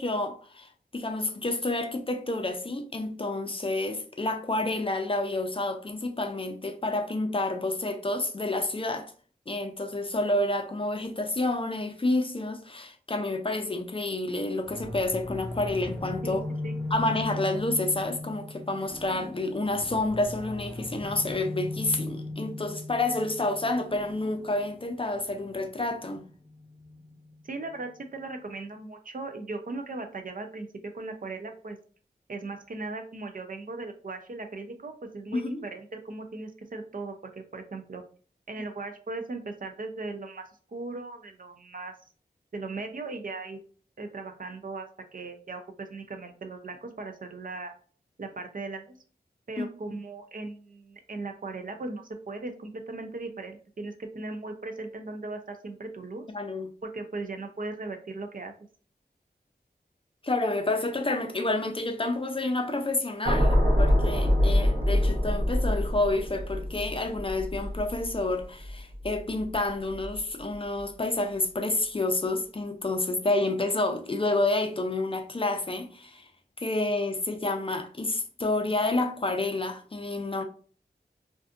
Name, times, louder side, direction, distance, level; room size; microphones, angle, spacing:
voice 1, 0.0-9.1 9.5-16.4 16.9-26.2 35.3-35.6 49.6-49.7 56.3-56.7 60.2-76.3 76.6-80.4, left 2 dB, 30° left, 0.4 m, -29 dB
sound 1, 14.6-27.4, left 2 dB, 5° right, 1.0 m, -38 dB
voice 2, 16.2-16.8 27.4-30.7 30.9-31.8 32.3-38.0 38.5-41.9 42.5-43.6 44.0-44.9 45.1-47.7 48.2-49.0 49.5-56.3 56.8-58.5, right 3 dB, 50° right, 0.4 m, -38 dB
sound 2, 63.2-69.5 69.9-70.2, left 1 dB, 70° right, 0.9 m, -25 dB
2.5 x 2.4 x 2.4 m
wide cardioid pair, 50°, 18 cm